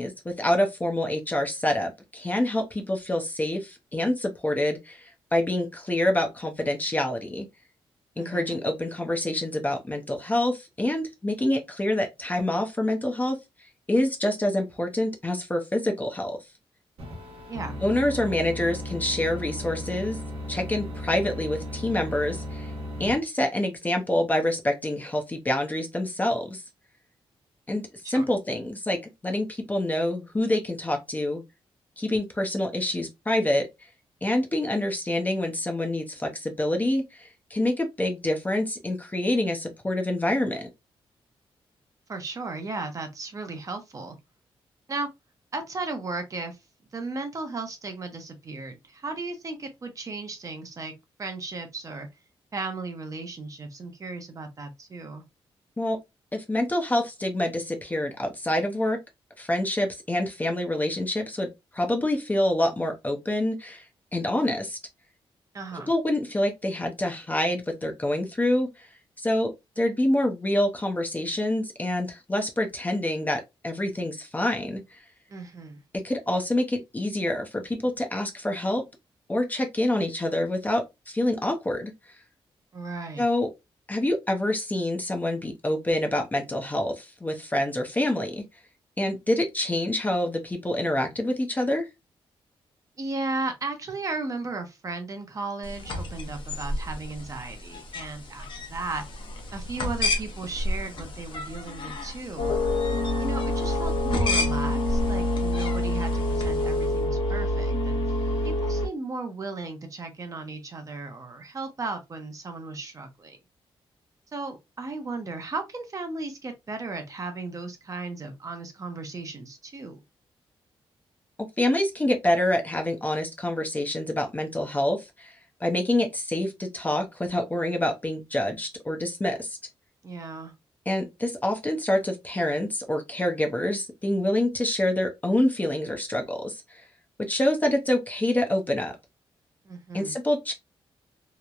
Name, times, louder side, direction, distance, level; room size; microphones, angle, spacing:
voice 1, 0.0-7.5 8.2-13.4 13.9-16.4 17.8-20.2 20.5-22.7 23.0-26.6 27.7-31.4 32.0-33.7 34.2-40.7 55.8-56.0 56.3-59.0 59.4-63.8 64.1-64.8 65.9-68.9 69.2-75.0 75.9-78.9 79.3-81.9 83.2-83.5 83.9-88.4 89.0-91.9 121.6-125.3 125.6-129.6 130.9-136.8 137.2-138.9 139.9-140.5, left 1 dB, 15° left, 0.5 m, -26 dB
voice 2, 8.2-8.6 17.5-17.8 28.1-28.2 42.1-44.2 44.9-45.1 45.5-46.6 46.9-50.9 51.2-52.1 52.5-55.2 65.5-65.9 75.3-75.8 82.7-83.2 93.0-99.0 99.5-102.5 103.2-108.0 108.4-113.4 114.3-120.0 130.0-130.5 139.7-140.2, right 3 dB, 35° right, 0.6 m, -35 dB
sound 1, 17.0-23.1, left 1 dB, 75° right, 0.9 m, -36 dB
sound 2, 95.6-107.0, left 2 dB, 55° left, 0.8 m, -33 dB
sound 3, 102.4-108.9, left 1 dB, 90° left, 1.0 m, -26 dB
2.9 x 2.0 x 2.3 m
cardioid pair, 110°, 10 cm